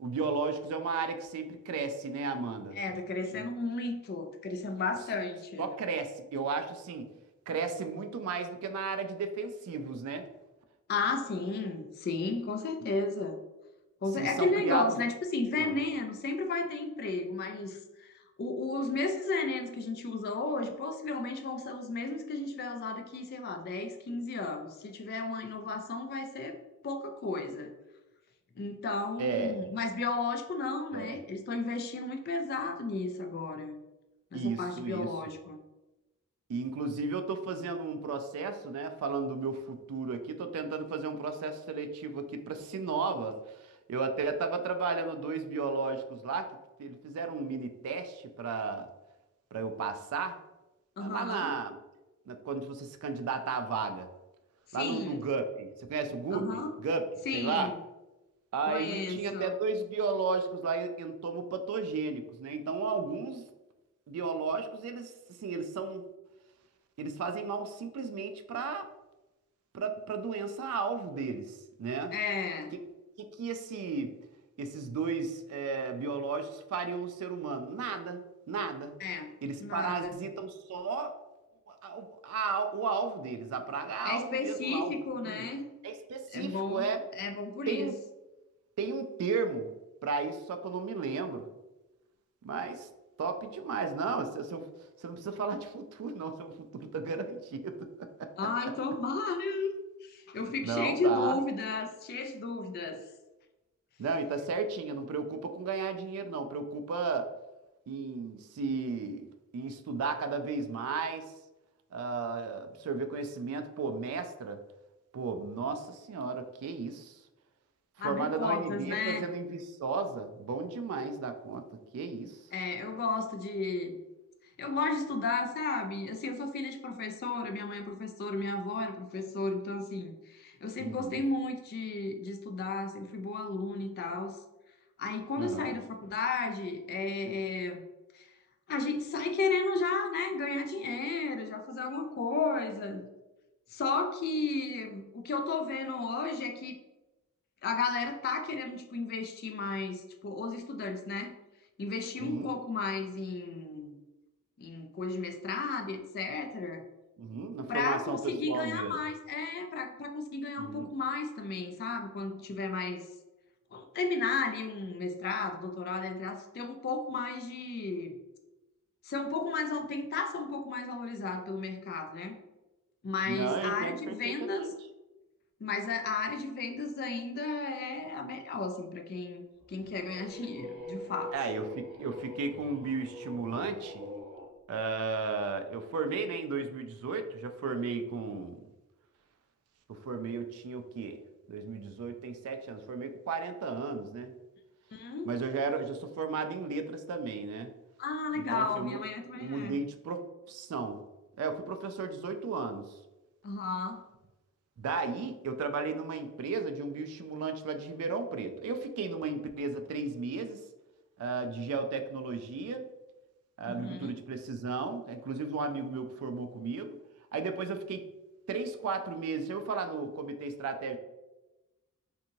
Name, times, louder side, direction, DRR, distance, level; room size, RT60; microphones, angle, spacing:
voice 1, 0.0-2.8 3.3-3.5 5.6-7.1 7.5-10.2 14.2-15.0 15.5-15.7 29.2-29.6 30.9-31.2 34.3-35.1 36.5-46.5 46.8-48.9 49.5-50.4 51.0-51.8 52.3-54.1 54.7-57.1 57.3-57.7 58.5-63.4 64.1-66.0 67.0-68.9 69.7-72.1 73.2-74.1 74.6-78.9 79.4-81.1 81.7-84.9 85.2-85.5 85.8-87.0 87.7-87.9 88.8-89.7 90.0-91.5 92.4-92.9 93.2-94.6 95.0-98.3 100.6-101.4 104.0-107.3 107.9-111.2 111.9-114.6 115.1-117.1 118.0-121.7 121.9-122.3 130.8-131.2 135.4-135.7 152.2-152.5 157.2-159.0 160.6-160.9 173.3-174.7 181.3-184.0 184.7-188.7 189.9-191.2 191.5-194.3 195.2-197.7 198.3-199.0 199.4-200.2 200.5-201.0 201.4-202.8 204.8-210.6 211.2-212.8 213.6-217.0 217.3-218.1 218.5-221.0, right 4 dB, 75° right, 8 dB, 0.3 m, -34 dB
voice 2, 2.7-5.7 10.9-13.4 14.0-18.1 18.4-26.6 26.8-27.7 28.6-33.8 34.3-35.6 51.0-51.5 54.8-55.2 56.3-56.7 57.3-57.8 58.7-59.5 72.1-72.7 79.0-79.3 79.6-80.1 84.0-85.7 86.3-86.8 87.2-87.9 98.4-99.7 100.0-103.0 118.0-119.3 122.5-124.0 124.6-134.4 135.0-137.8 138.1-138.3 138.7-143.1 143.7-146.8 147.6-151.3 151.8-154.0 154.6-156.8 157.7-163.1 163.7-168.2 169.0-172.4 173.0-174.7 175.6-179.4 179.7-181.3 194.9-195.3 198.0-199.8 203.4-204.0 213.7-214.2, left 3 dB, 45° left, 7 dB, 0.3 m, -34 dB
sound 1, 179.6-184.5, left 1 dB, 5° right, 0.8 m, -44 dB
2.8 x 2.6 x 2.6 m, 1.0 s
head